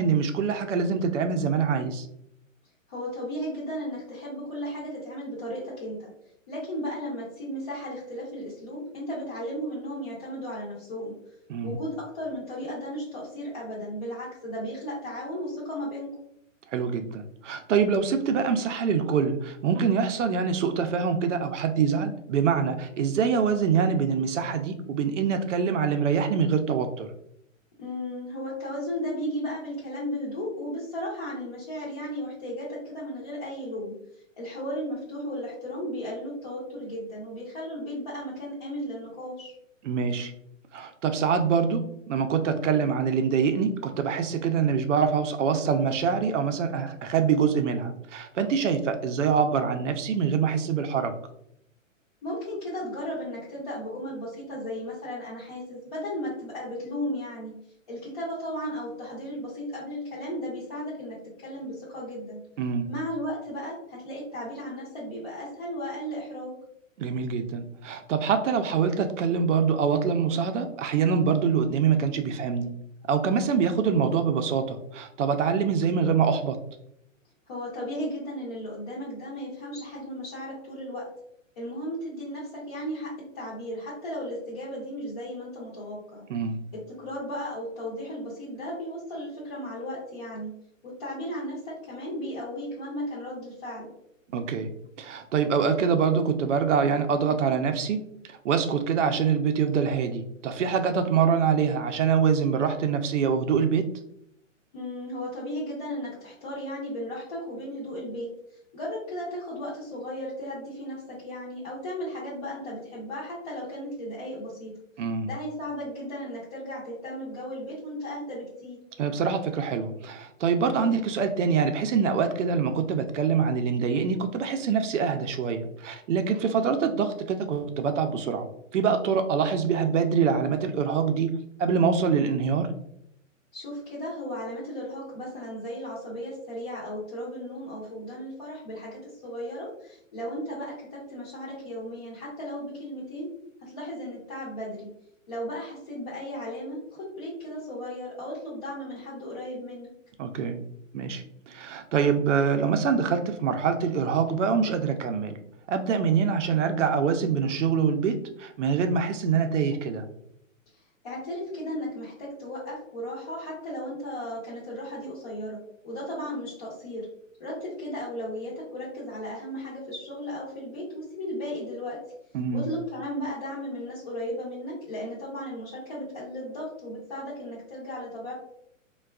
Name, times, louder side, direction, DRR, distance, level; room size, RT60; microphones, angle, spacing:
voice 1, 0.0-2.1 11.5-11.8 16.7-27.1 39.8-40.3 40.7-51.2 62.6-62.9 67.0-72.7 73.1-76.6 86.3-86.6 94.3-94.7 95.0-98.0 98.4-103.9 115.0-115.3 119.0-128.5 128.7-132.7 150.2-150.6 150.9-155.4 155.7-160.1 172.3-172.6, right 6 dB, 65° right, 7 dB, 0.5 m, -25 dB
voice 2, 2.9-6.1 6.5-11.1 11.6-16.1 27.8-34.0 34.4-39.5 52.2-57.5 57.9-61.2 61.4-62.4 62.9-66.5 77.5-81.1 81.6-86.2 86.7-90.5 90.8-93.9 104.7-108.3 108.7-114.7 115.2-118.8 133.5-143.3 143.6-144.9 145.3-149.9 161.0-167.0 167.4-172.0 172.5-178.3, equal, 30° left, -8 dB, 0.6 m, -35 dB
3.4 x 2.2 x 2.3 m, 0.75 s
hypercardioid pair, 165°, 39 cm